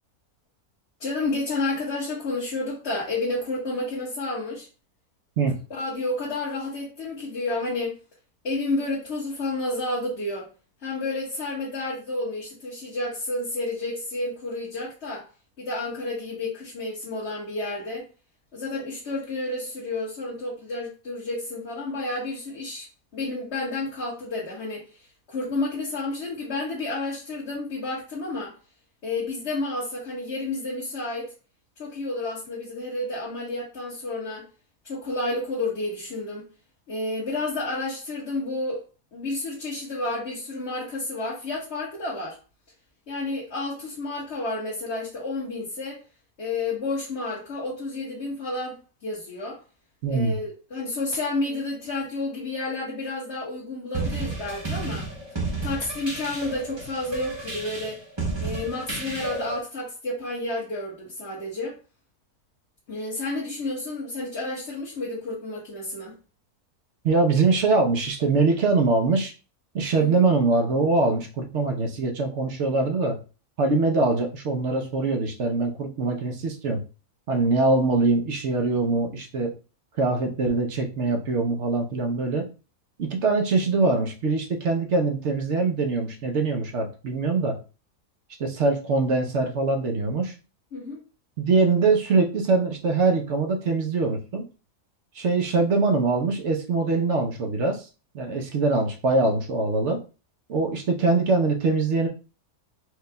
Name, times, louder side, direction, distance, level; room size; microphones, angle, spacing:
voice 1, 1.0-4.7 5.8-8.0 8.4-10.5 10.8-15.3 15.6-18.1 18.5-22.9 23.1-24.8 25.3-28.6 29.0-31.3 31.8-34.4 34.8-36.5 36.9-38.8 39.1-42.4 43.1-46.0 46.4-49.6 50.1-55.1 55.6-58.0 58.4-61.8 62.9-66.1 69.9-70.2 90.7-91.0, left 2 dB, 45° left, 1.6 m, -30 dB
voice 2, 50.0-50.3 67.0-69.3 69.7-73.2 73.6-76.8 77.3-79.5 80.0-82.5 83.0-87.6 88.4-90.3 91.4-94.4 95.1-97.9 98.1-100.0 100.5-102.1, right 3 dB, 55° right, 0.9 m, -23 dB
sound 1, 53.9-59.6, right 2 dB, 25° right, 0.7 m, -32 dB
4.7 x 2.4 x 3.3 m
omnidirectional pair, 1.6 m